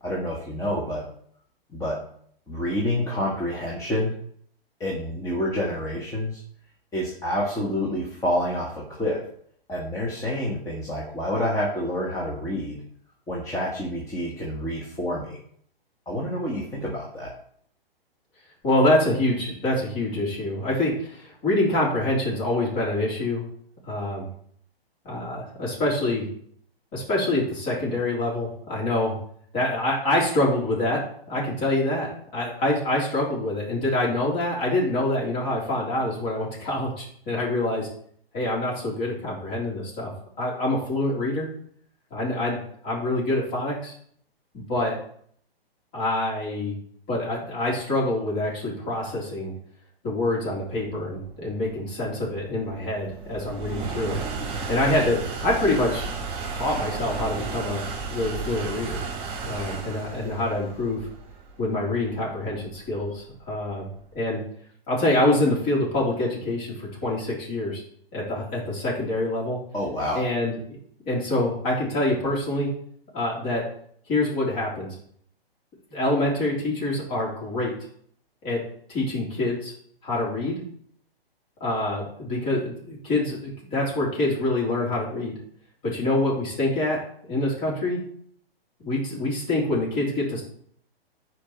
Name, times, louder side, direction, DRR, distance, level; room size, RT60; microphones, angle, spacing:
voice 1, 0.0-1.1 1.7-2.0 2.5-4.1 4.8-6.4 6.9-9.2 9.7-12.8 13.3-15.4 16.0-17.3 69.7-70.2, left 1 dB, 10° left, -4 dB, 1.5 m, -28 dB
voice 2, 18.6-23.4 23.9-24.3 25.0-26.3 26.9-29.2 29.5-31.0 31.3-37.9 38.3-40.1 40.4-41.5 42.1-43.9 44.5-44.9 45.9-46.8 47.1-49.5 50.0-54.2 54.7-56.0 56.5-57.8 58.1-59.0 59.4-61.0 61.6-63.9 64.1-64.4 64.9-67.8 68.1-69.6 70.1-70.8 71.1-72.7 73.1-73.6 74.1-75.0 75.9-77.7 78.4-78.6 78.9-79.7 80.0-80.6 81.6-85.4 85.8-87.0 87.3-88.0 88.8-90.4, left 1 dB, 30° left, -4 dB, 4.1 m, -26 dB
sound 1, 50.9-64.0, right 4 dB, 20° right, 2.8 m, -34 dB
10.5 x 4.8 x 4.4 m, 0.63 s
hypercardioid pair, 125°, 30 cm